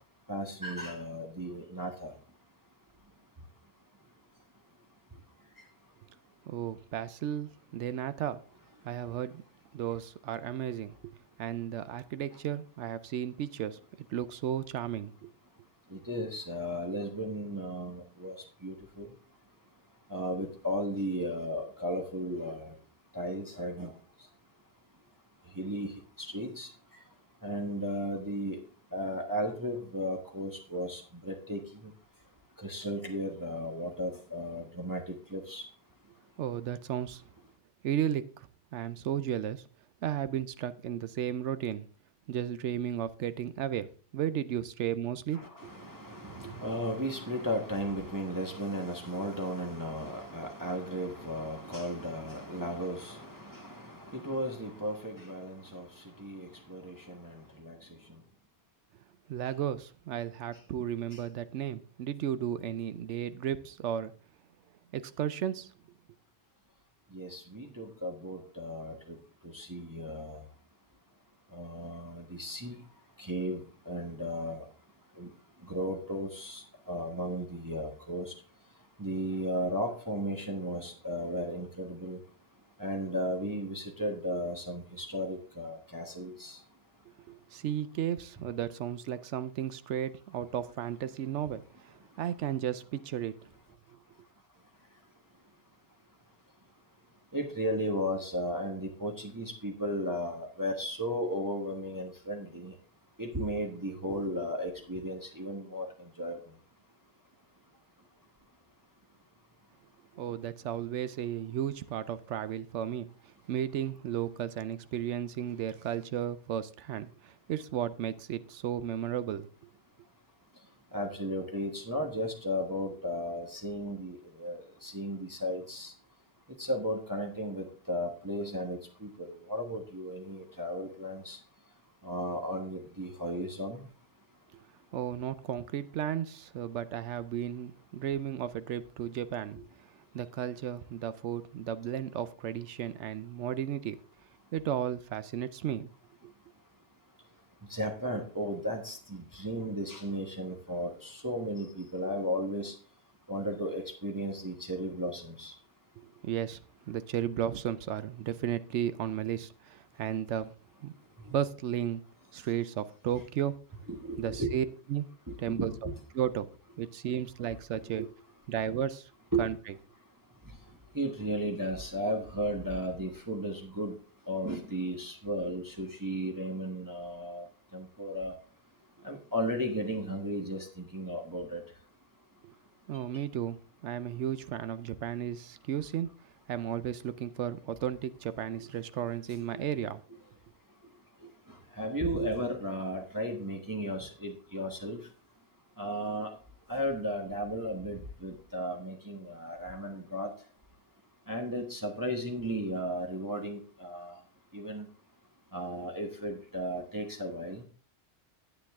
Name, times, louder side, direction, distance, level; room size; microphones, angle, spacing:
voice 1, 0.3-2.1 15.9-18.3 18.6-19.1 20.1-22.7 23.1-23.9 25.6-25.9 26.2-26.7 27.4-28.6 28.9-31.6 32.6-35.6 45.3-55.9 56.2-57.8 67.1-69.2 69.4-70.4 71.5-72.8 73.2-73.6 73.9-74.6 75.2-75.3 75.7-78.3 79.0-82.2 82.8-86.6 97.3-102.7 103.2-105.9 106.2-106.4 120.9-125.9 126.6-131.4 132.0-133.8 147.7-152.7 153.3-155.5 163.9-164.5 165.3-165.7 168.0-168.1 169.3-169.5 170.9-173.9 174.3-177.4 177.7-178.3 179.0-181.6 188.6-188.7 191.8-195.0 195.8-196.3 196.7-200.3 201.3-204.1 204.5-204.9 205.5-207.6, equal, 20° right, 1.2 m, -35 dB
voice 2, 6.5-8.4 8.8-9.4 9.7-15.3 36.4-37.2 37.8-39.6 40.0-41.9 42.3-45.7 59.3-64.1 64.9-65.7 87.3-93.4 110.1-113.1 113.5-119.5 134.9-139.6 140.1-144.0 144.5-145.9 146.2-146.3 156.0-160.5 160.8-160.9 161.3-162.0 162.3-163.6 164.2-165.1 165.4-165.7 166.1-166.5 166.8-168.1 168.5-169.1 169.4-169.5 182.4-182.5 182.9-186.1 186.5-190.0, right 10 dB, 85° right, 0.9 m, -34 dB
10.0 x 8.2 x 3.5 m
omnidirectional pair, 1.2 m